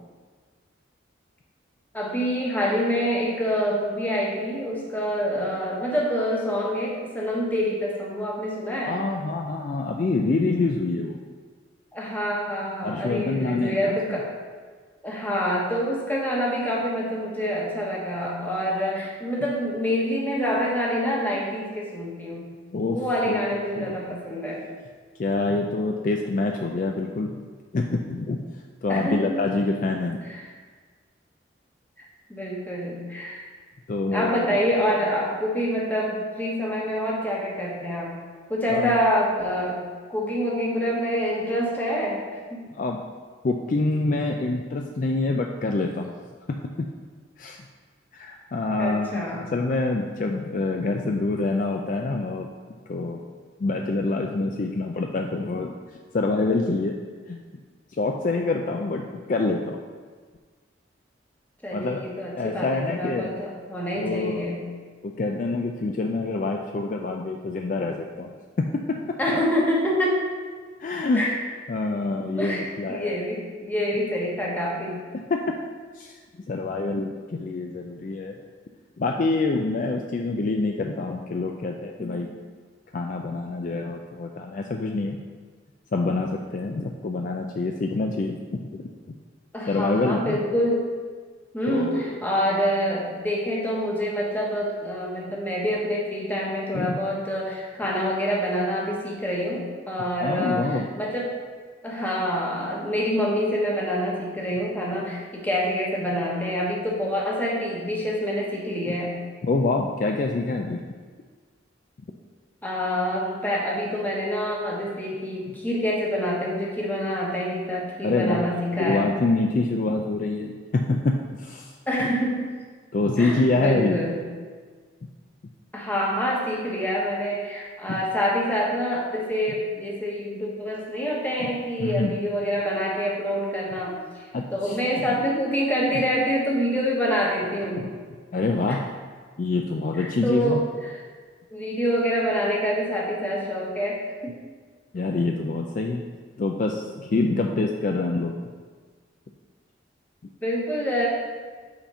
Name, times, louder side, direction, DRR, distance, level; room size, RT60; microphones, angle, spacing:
voice 1, 1.9-9.0 11.9-14.3 15.0-22.5 22.9-24.7 28.9-29.3 30.3-30.4 32.3-33.4 34.1-38.2 38.5-39.8 40.1-42.7 48.8-49.4 61.6-64.6 69.2-70.4 71.1-71.3 72.4-72.6 72.9-75.0 82.0-82.2 89.5-90.9 91.5-101.4 101.8-109.2 112.6-119.1 121.9-122.5 123.2-124.3 125.7-134.2 134.5-137.8 138.7-138.8 140.0-141.0 141.5-144.4 150.4-151.1, equal, 10° left, -4 dB, 1.1 m, -26 dB
voice 2, 8.8-11.2 12.8-14.2 22.7-23.0 23.3-23.5 23.7-24.0 25.2-27.4 27.7-28.4 28.8-30.2 33.9-34.6 38.7-39.0 42.7-43.0 43.4-46.1 46.8-46.9 47.4-47.6 48.1-52.5 52.9-53.2 53.6-55.7 56.1-57.0 57.3-57.4 57.9-59.8 61.7-62.0 62.4-63.3 63.9-64.4 65.0-68.3 68.6-69.4 70.8-71.2 71.7-73.2 75.3-75.5 75.9-76.2 76.5-78.3 79.0-82.3 82.9-85.2 85.9-88.4 88.7-88.9 89.7-90.4 91.7-92.2 96.7-97.0 100.2-100.9 108.9-109.0 109.4-110.8 118.0-118.4 118.8-121.7 122.0-122.1 122.9-124.0 127.9-128.0 131.4-131.5 131.8-132.1 134.3-135.2 137.7-137.9 138.3-138.8 139.4-140.6 144.9-146.0 146.4-148.3, left 3 dB, 45° left, 2 dB, 0.3 m, -26 dB
5.7 x 4.3 x 5.5 m, 1.5 s
head